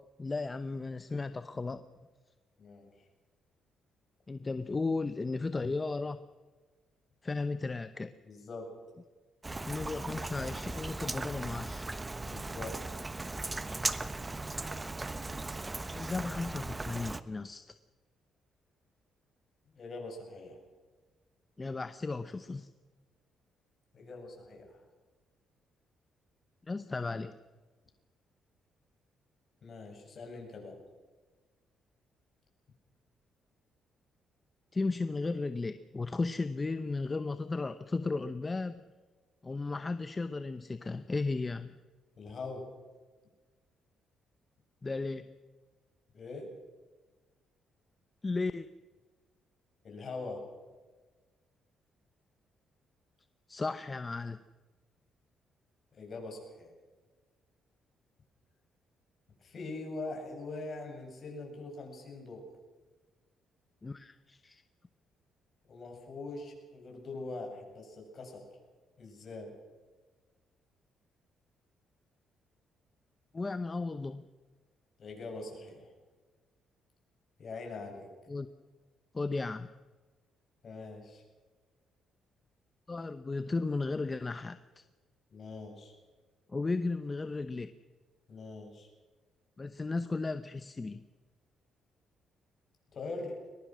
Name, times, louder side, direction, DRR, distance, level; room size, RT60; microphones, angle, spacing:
voice 1, 0.2-1.8 4.3-6.2 7.2-8.1 9.7-11.8 15.9-17.6 21.6-22.7 26.7-27.4 34.7-38.8 39.4-41.8 44.8-45.3 48.2-48.7 53.5-54.4 63.8-64.6 73.3-74.2 78.3-78.5 79.1-79.7 82.9-84.8 86.5-87.7 89.6-91.0, left 3 dB, 25° left, 11 dB, 0.8 m, -35 dB
voice 2, 2.6-2.9 8.3-8.7 12.2-12.8 19.7-20.6 23.9-24.8 29.6-30.8 42.2-42.6 46.1-46.5 49.8-50.4 55.9-56.7 59.4-62.4 65.7-68.4 69.0-69.5 75.0-75.9 77.4-78.1 80.6-81.2 85.3-85.9 88.3-88.9 92.9-93.4, left 3 dB, 50° left, 2 dB, 7.8 m, -42 dB
Rain, 9.4-17.2, right 2 dB, 20° right, 1.1 m, -38 dB
22.0 x 21.0 x 6.3 m, 1.3 s
cardioid pair, 90°, 0 cm